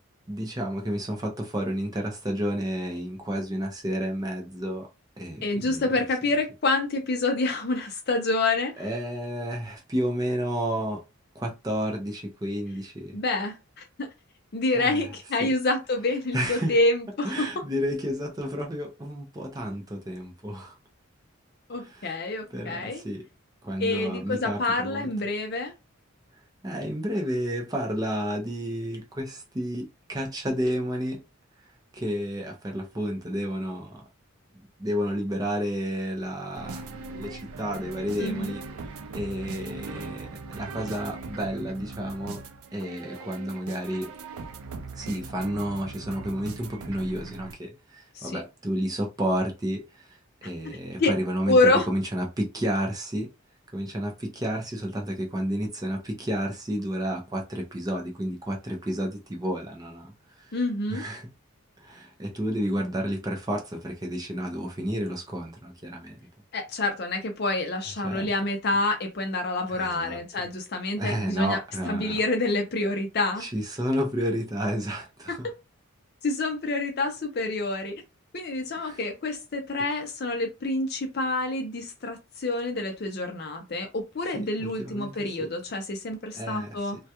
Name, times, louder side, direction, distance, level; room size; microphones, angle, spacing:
voice 1, 0.3-4.9 5.2-5.9 8.8-11.0 11.3-13.2 14.7-15.0 15.4-15.5 16.3-16.8 17.2-20.7 21.8-22.1 22.5-23.3 23.6-25.1 26.6-31.2 31.9-34.0 34.8-38.6 39.1-42.4 42.7-44.1 44.9-51.6 51.9-53.3 53.7-60.5 60.9-61.3 61.8-66.3 68.0-68.3 69.7-70.2 71.0-72.2 73.4-75.5 78.8-79.0 84.3-85.5 86.3-86.8, equal, 15° right, 0.5 m, -31 dB
voice 2, 5.4-8.8 13.1-14.1 14.5-17.3 21.7-23.0 23.8-25.7 38.2-38.5 48.2-48.4 50.6-51.1 51.5-51.9 60.5-61.0 66.5-71.6 71.9-73.4 76.2-77.9 78.3-87.0, left 2 dB, 50° left, 0.5 m, -27 dB
sound 1, 36.5-47.5, right 3 dB, 85° right, 0.4 m, -40 dB
2.3 x 2.2 x 2.8 m
head